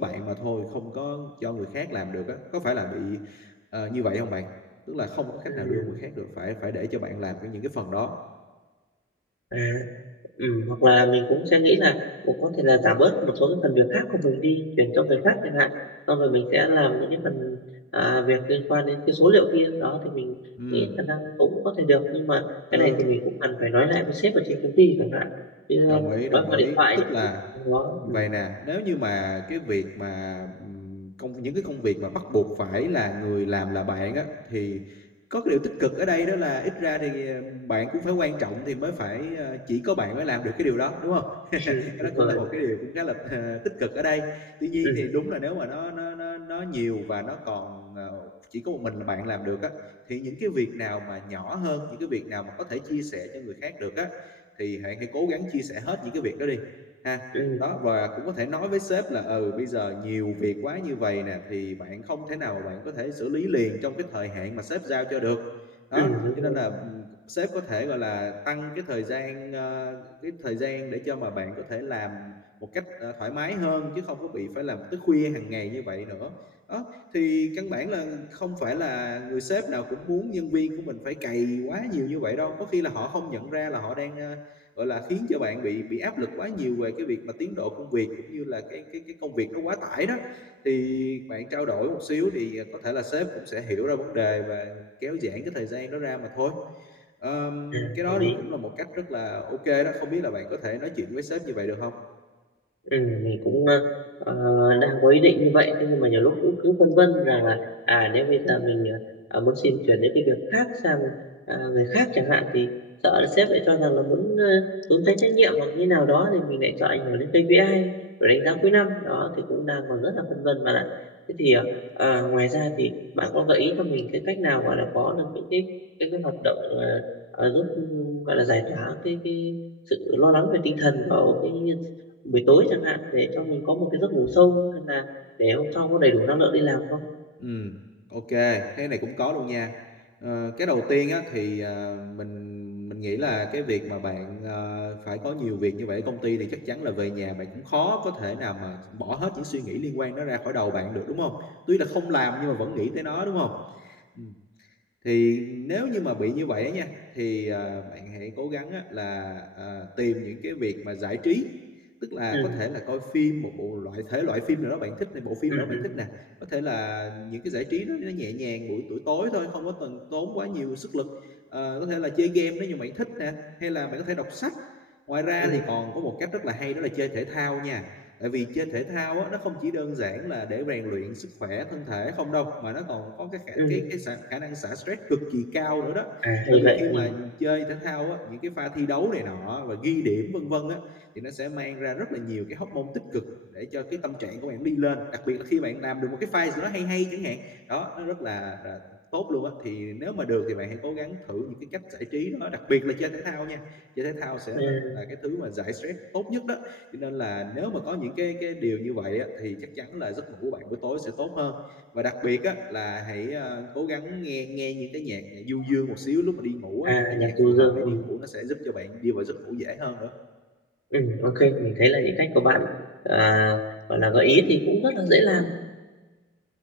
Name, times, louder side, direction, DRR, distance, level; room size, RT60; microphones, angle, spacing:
voice 1, 0.0-4.5 4.9-8.1 20.6-20.9 22.7-23.0 25.9-26.8 27.1-27.4 28.0-49.7 50.1-54.3 54.6-56.6 57.0-57.2 57.6-65.4 65.9-72.3 72.7-76.3 76.7-76.8 77.1-84.4 84.8-96.5 96.9-101.9 137.4-137.7 138.1-139.7 140.2-154.3 155.0-161.5 162.0-166.1 166.5-171.1 171.5-174.5 175.1-177.8 178.2-190.8 191.2-193.2 193.5-198.8 199.1-211.5 211.9-220.1, left 2 dB, 55° left, 2 dB, 1.7 m, -29 dB
voice 2, 5.5-6.0 9.5-9.9 10.4-12.0 12.2-15.7 16.1-17.6 17.9-20.3 20.7-22.4 22.7-25.3 25.7-26.0 26.3-27.0 27.6-28.3 41.7-41.9 42.1-42.4 44.8-45.0 57.3-57.6 66.0-66.7 97.7-98.4 102.9-103.8 104.3-107.6 107.9-109.0 109.3-111.1 111.5-112.7 113.0-117.9 118.2-120.8 121.3-121.7 122.0-125.6 126.0-127.0 127.3-129.5 130.0-131.8 132.2-135.0 135.4-137.0 162.3-162.6 165.5-165.9 175.4-175.6 183.5-183.8 186.2-187.1 204.5-205.0 216.9-218.0 220.9-222.7 223.0-223.6 223.9-225.5, equal, 75° left, 3 dB, 2.4 m, -21 dB
27.0 x 21.5 x 9.1 m, 1.3 s
head